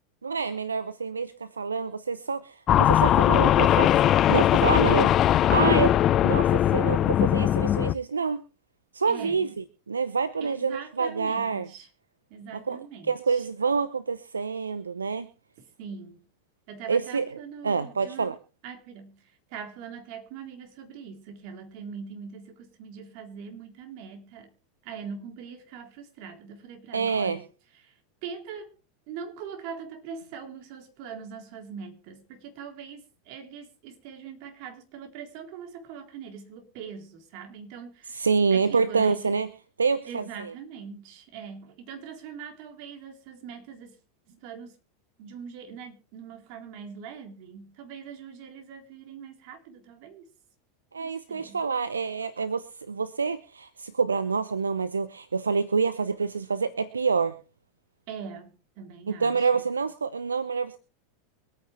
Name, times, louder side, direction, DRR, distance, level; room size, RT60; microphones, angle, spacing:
voice 1, 0.2-8.4 8.9-11.7 12.7-12.8 13.1-15.3 16.9-18.4 26.9-27.4 38.1-39.5 39.8-40.5 50.9-57.4 59.1-60.8, right 5 dB, 85° right, 15 dB, 0.7 m, -27 dB
sound 1, 2.7-7.9, left 11 dB, 35° left, 0.7 m, -20 dB
voice 2, 9.1-9.5 10.4-11.9 12.3-13.5 15.6-16.2 16.7-18.3 18.6-24.5 24.8-27.5 27.7-28.7 29.1-39.4 40.1-44.0 44.3-44.8 45.2-50.3 51.0-51.6 58.1-58.5 58.8-59.6, right 6 dB, 55° right, 4 dB, 3.8 m, -42 dB
24.5 x 9.6 x 3.3 m, 0.34 s
figure-of-eight pair, 85°, 0 cm